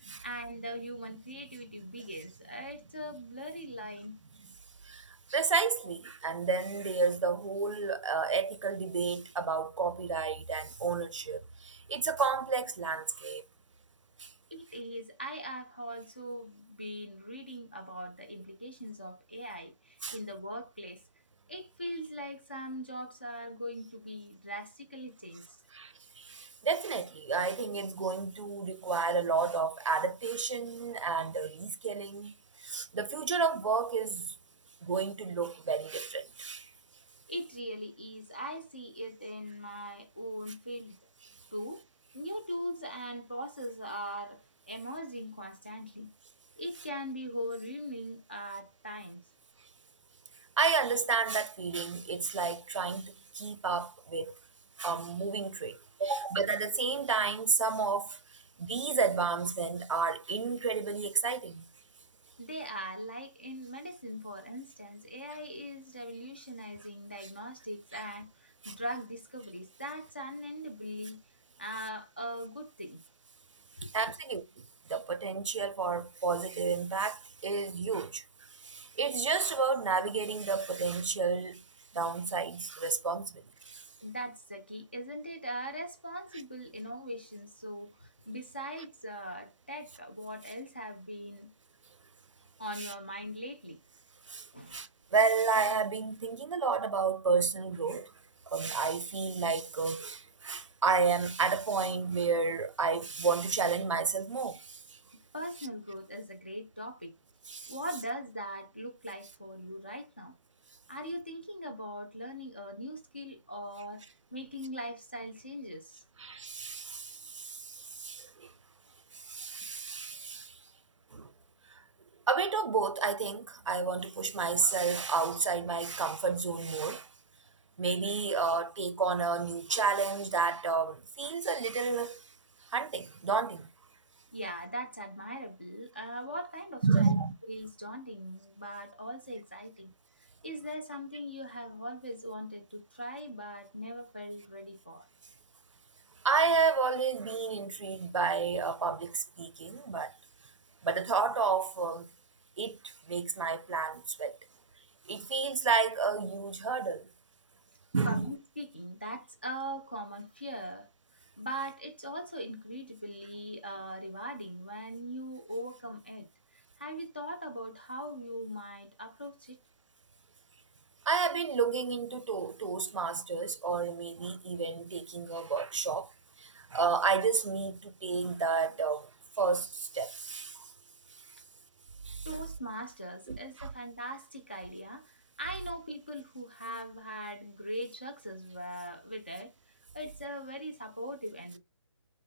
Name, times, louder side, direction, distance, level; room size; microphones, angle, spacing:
voice 1, 0.2-4.2 14.5-21.0 21.5-25.6 37.3-41.0 41.5-41.8 42.1-46.1 46.6-49.2 62.4-71.2 71.6-73.0 73.8-73.9 84.0-91.5 92.6-93.8 94.5-94.8 105.3-107.1 107.7-110.4 110.9-116.0 134.3-137.2 137.5-139.9 140.2-145.1 158.0-160.9 161.4-169.6 182.3-189.5 189.9-191.6, equal, 20° left, 0.4 m, -40 dB
voice 2, 4.9-13.4 14.2-14.3 20.0-20.2 25.7-32.3 32.6-34.3 34.8-36.7 50.6-54.3 54.8-58.2 58.6-61.7 68.6-68.7 73.8-74.4 74.9-78.2 78.6-81.6 81.9-83.8 92.8-92.9 94.3-94.4 94.7-98.1 98.5-104.8 107.5-107.7 116.2-118.5 119.1-120.5 121.1-121.3 122.3-127.1 127.8-132.2 132.7-133.7 136.8-137.3 146.2-150.1 150.8-152.1 152.6-152.8 153.1-154.4 155.1-157.1 157.9-158.3 171.1-176.1 176.4-179.1 179.4-180.6 182.1-182.3 183.3-183.7, right 4 dB, 90° right, 0.7 m, -31 dB
6.3 x 2.1 x 3.5 m
hypercardioid pair, 180°, 16 cm